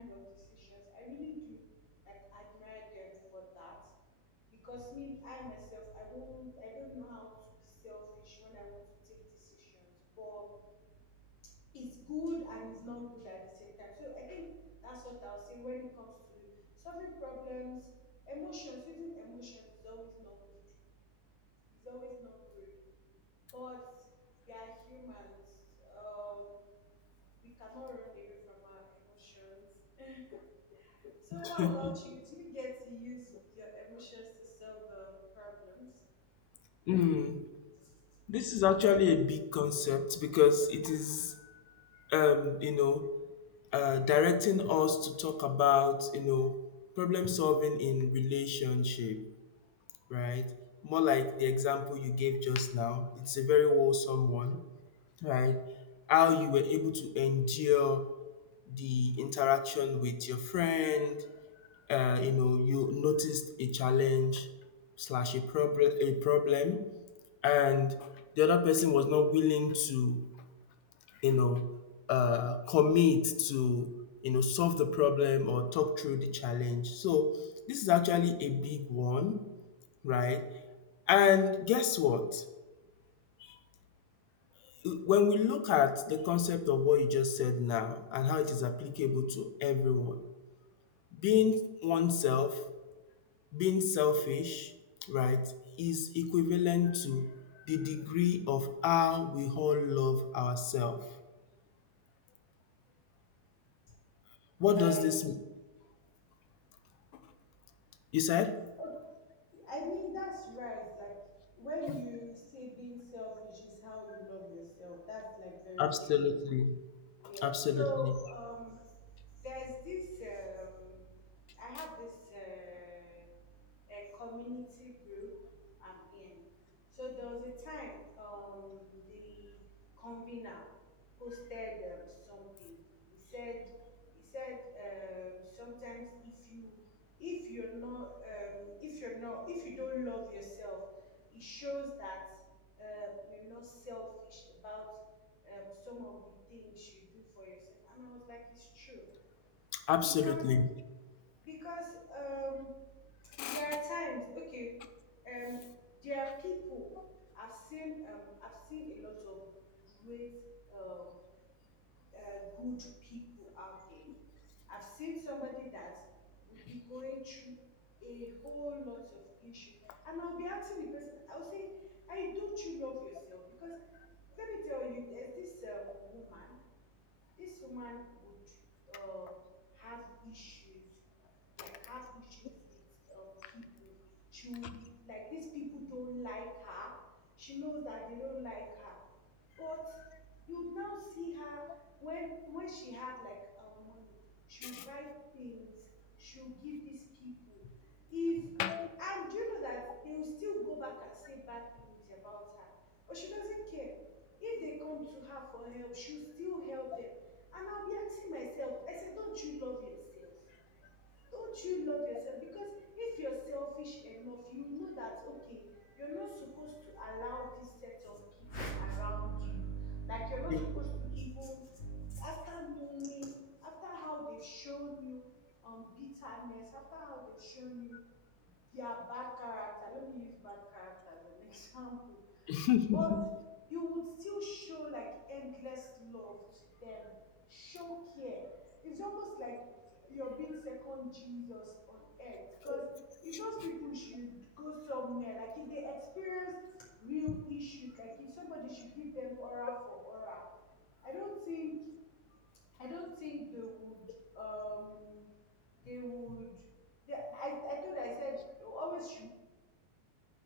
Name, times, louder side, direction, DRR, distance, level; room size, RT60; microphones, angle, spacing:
voice 1, 0.0-1.6 2.0-3.9 4.6-9.9 10.2-10.4 11.4-14.5 14.8-16.5 16.8-17.9 18.3-20.6 21.8-22.7 23.5-24.1 24.4-26.7 27.4-29.7 30.0-30.3 30.7-35.9 37.8-37.9 104.8-105.2 108.8-108.9 109.5-111.1 111.6-116.4 117.2-121.2 121.5-123.3 123.9-125.3 125.8-126.4 126.9-129.6 130.0-130.6 131.2-132.8 133.1-133.6 134.1-136.8 137.2-140.8 141.3-142.4 142.8-145.0 145.4-149.1 150.2-150.4 151.4-153.1 153.4-154.7 155.2-155.6 155.9-157.0 157.3-159.4 159.9-160.3 160.7-161.2 162.1-164.1 164.7-166.0 166.4-167.6 168.0-173.8 174.4-176.6 177.4-178.6 178.9-179.3 179.7-180.9 181.6-182.8 183.1-183.9 184.3-187.0 187.4-189.0 189.6-190.0 190.4-191.7 192.0-194.2 194.5-195.9 196.2-197.6 198.1-198.5 199.0-202.7 203.1-203.9 204.4-207.1 207.5-210.5 211.3-223.4 223.6-225.3 225.6-228.0 228.7-232.6 232.9-233.2 233.7-237.1 237.5-238.5 238.8-239.6 240.0-242.9 243.2-250.4 251.0-251.8 252.8-254.1 254.3-255.2 255.8-256.5 257.0-259.3, left 1 dB, 50° left, -4 dB, 3.9 m, -44 dB
voice 2, 31.4-31.9 36.9-37.4 38.3-41.3 42.1-43.0 43.7-46.5 47.0-49.2 50.1-50.5 50.8-54.6 55.2-55.6 56.1-58.0 58.7-61.2 61.9-64.5 65.0-66.8 67.4-68.1 68.4-70.3 71.2-71.7 72.1-73.9 74.2-77.3 77.7-79.4 80.0-80.5 81.1-82.4 84.8-90.2 91.2-92.6 93.5-94.7 95.1-95.5 95.8-101.0 104.6-105.3 108.1-108.6 115.8-116.7 117.4-118.1 149.9-150.6 153.4-153.6 194.6-194.9 198.6-198.9 220.5-220.6 232.5-233.0, left 7 dB, 75° left, 8 dB, 2.0 m, -29 dB
9.1 x 4.8 x 7.6 m, 1.2 s
omnidirectional pair, 4.3 m